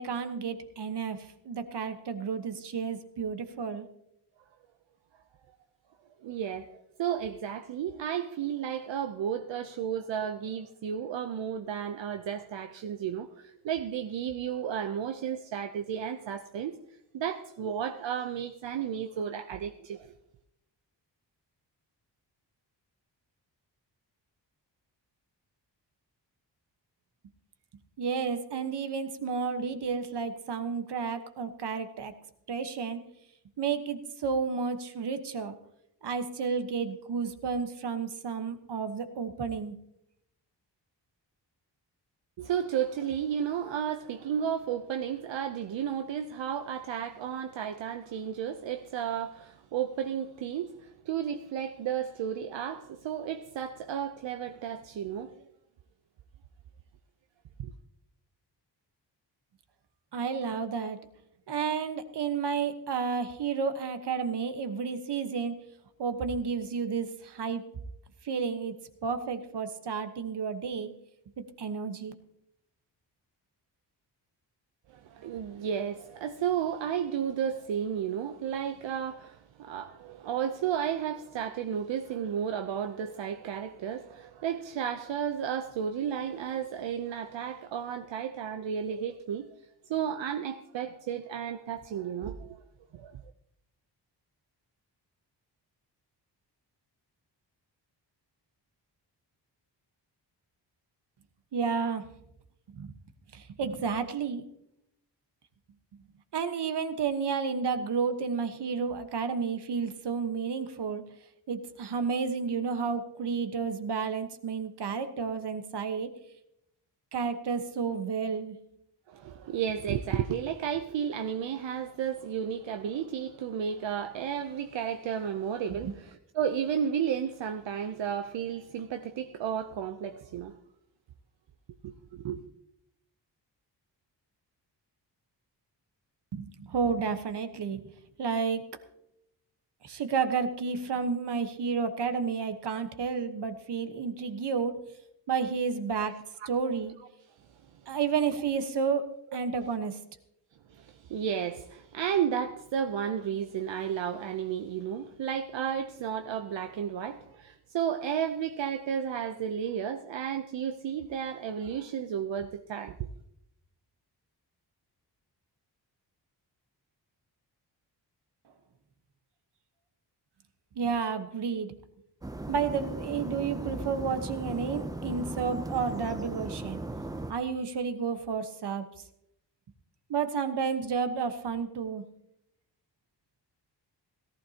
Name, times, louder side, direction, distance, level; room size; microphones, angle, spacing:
voice 1, 0.0-3.8 28.0-32.1 32.5-33.0 33.6-35.6 36.0-39.7 60.1-61.0 61.5-65.6 66.0-67.6 68.2-68.7 69.0-70.9 71.4-72.1 101.5-102.0 102.7-102.9 103.3-104.4 106.3-111.0 111.5-116.1 117.1-118.6 125.7-125.9 136.3-137.9 138.2-138.6 139.8-144.8 145.3-146.2 146.5-146.9 147.9-150.0 170.7-171.8 172.5-176.8 177.3-178.8 180.1-182.0, right 5 dB, 65° right, 1.3 m, -31 dB
voice 2, 6.2-16.8 17.1-20.1 42.4-55.4 57.6-57.7 74.9-89.6 89.9-92.6 92.9-93.2 119.1-130.6 131.8-132.4 146.1-146.5 147.8-148.4 150.7-163.1, right 8 dB, 85° right, 0.7 m, -33 dB
sound 1, 172.2-177.3, right 2 dB, 10° right, 0.5 m, -37 dB
17.5 x 14.5 x 2.9 m
wide cardioid pair, 135°, 43 cm